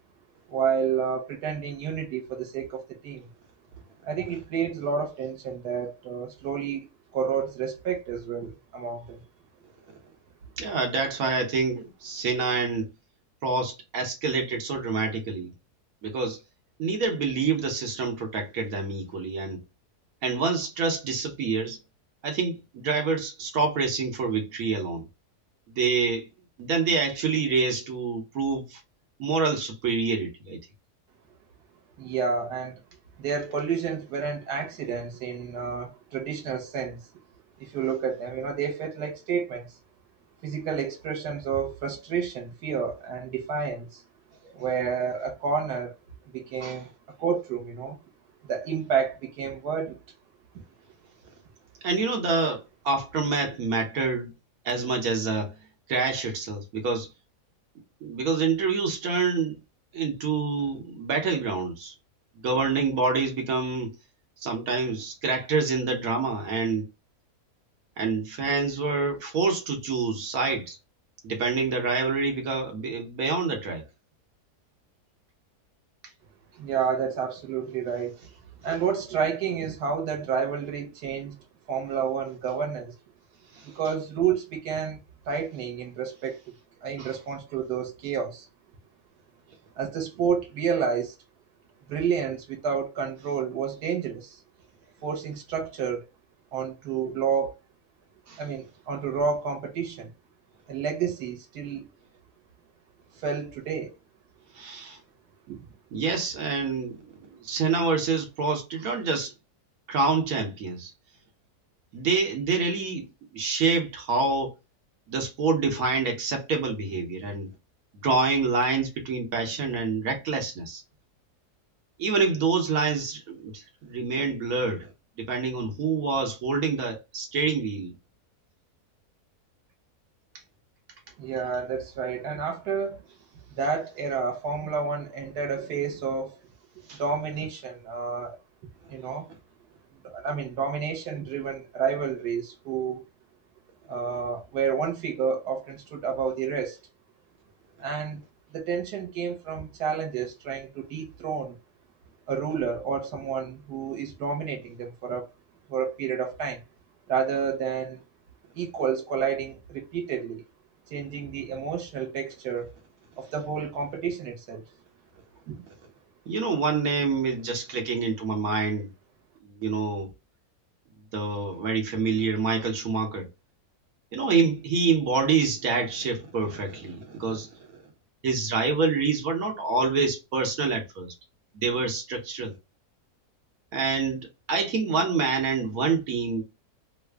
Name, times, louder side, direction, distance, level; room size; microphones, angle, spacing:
voice 1, 0.5-3.2 4.0-6.9 7.1-9.2 32.0-32.8 33.2-37.0 37.6-39.7 40.4-44.0 44.6-46.0 46.3-46.9 47.2-48.0 48.4-50.0 50.5-50.6 76.6-78.2 78.6-81.3 81.7-82.9 83.7-85.0 85.3-86.4 86.8-88.5 89.8-91.1 91.9-94.4 95.0-96.1 96.5-97.5 98.4-100.1 100.7-101.9 103.2-103.9 105.5-105.6 131.2-133.1 133.5-136.4 137.0-138.4 138.9-139.3 140.0-143.0 143.9-146.8 147.8-148.2 148.5-151.6 152.3-155.3 155.7-156.6 157.1-158.0 158.5-160.4 160.9-162.7 163.2-164.6 165.5-165.6, right 6 dB, 90° right, 1.4 m, -30 dB
voice 2, 10.6-12.9 13.4-15.5 16.0-16.4 16.8-19.6 20.2-21.8 22.2-25.1 25.7-26.3 26.6-28.8 29.2-30.6 44.4-44.5 46.6-46.7 51.8-54.3 54.6-55.5 55.9-57.1 58.0-59.6 59.9-61.9 62.4-63.9 64.4-66.9 68.0-70.8 71.2-73.8 83.6-83.7 87.0-87.1 98.3-98.4 104.5-105.0 105.9-107.0 107.3-109.3 109.9-110.9 111.9-113.1 113.3-114.5 115.1-117.5 118.0-120.8 122.0-124.9 125.2-127.9 136.9-137.0 166.3-168.9 169.4-170.1 171.1-173.3 174.1-177.5 178.2-181.1 181.5-182.5 183.7-186.4, right 4 dB, 65° right, 1.3 m, -27 dB
3.2 x 2.1 x 3.4 m
omnidirectional pair, 1.7 m